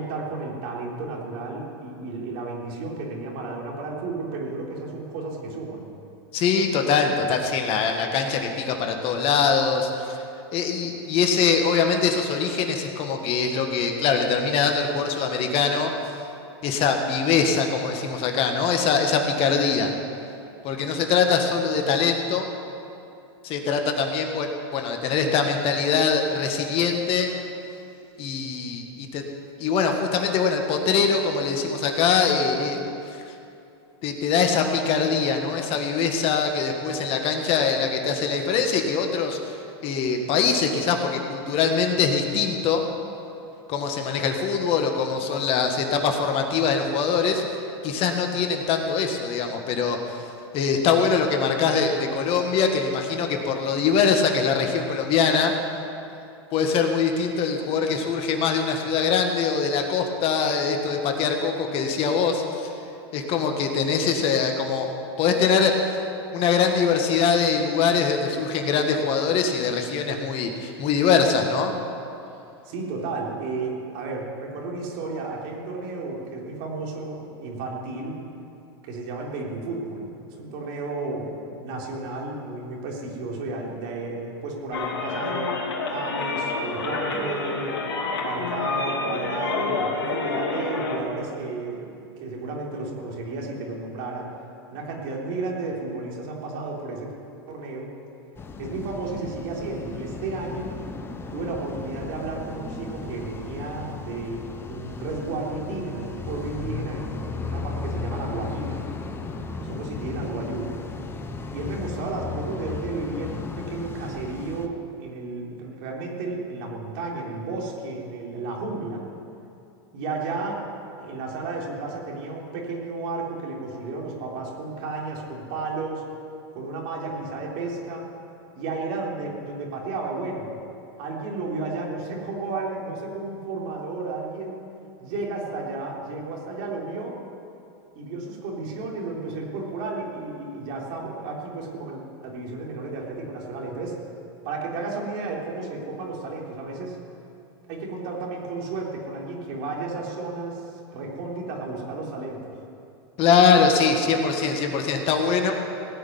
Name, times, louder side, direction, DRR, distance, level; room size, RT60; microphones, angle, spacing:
voice 1, 0.0-5.9 72.6-78.2 78.8-85.5 85.9-87.8 88.2-94.3 94.7-97.1 97.5-97.9 98.6-100.8 101.3-108.8 109.6-110.7 111.5-119.1 119.9-120.6 121.0-126.0 126.5-128.1 128.5-130.5 131.0-134.7 135.0-137.2 138.0-144.1 144.4-147.0 147.7-152.4, right 3 dB, 55° right, -2 dB, 3.5 m, -33 dB
voice 2, 6.3-10.2 10.5-15.9 16.6-19.9 20.6-22.4 23.4-27.3 28.2-29.2 29.6-33.3 34.0-39.4 39.8-42.8 43.7-47.4 47.8-50.2 50.5-55.5 56.5-62.7 63.1-64.9 65.2-66.0 66.3-71.7 153.2-155.5, left 5 dB, 45° left, 4 dB, 1.7 m, -23 dB
sound 1, 84.7-91.0, left 3 dB, 80° left, 2.9 m, -28 dB
sound 2, 98.4-114.7, left 4 dB, 15° left, 1.0 m, -35 dB
18.0 x 6.7 x 9.4 m, 2.7 s
hypercardioid pair, 110°, 14 cm